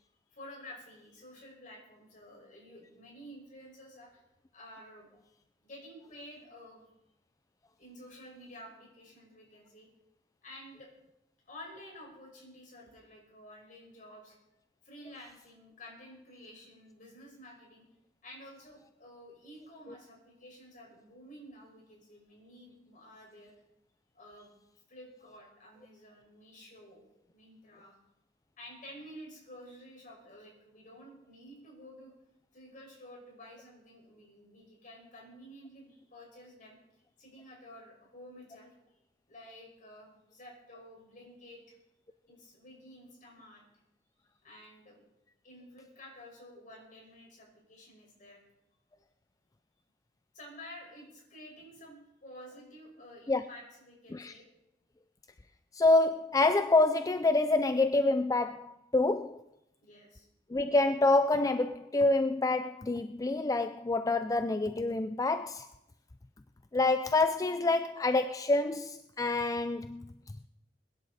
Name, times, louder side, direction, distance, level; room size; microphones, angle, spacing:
voice 1, 0.3-4.2 4.5-5.1 5.6-6.8 7.8-9.9 10.4-10.9 11.5-14.4 14.8-17.9 18.2-23.5 24.1-24.5 24.9-27.0 27.3-28.0 28.6-32.1 32.5-36.8 37.2-38.7 39.3-41.8 42.3-43.6 44.4-45.1 45.4-48.4 50.3-54.5 56.1-56.2 59.8-60.3, left 1 dB, 45° left, 5.4 m, -51 dB
voice 2, 55.7-59.4 60.5-65.7 66.7-70.1, left 2 dB, 20° left, 0.4 m, -27 dB
21.5 x 11.0 x 4.1 m
head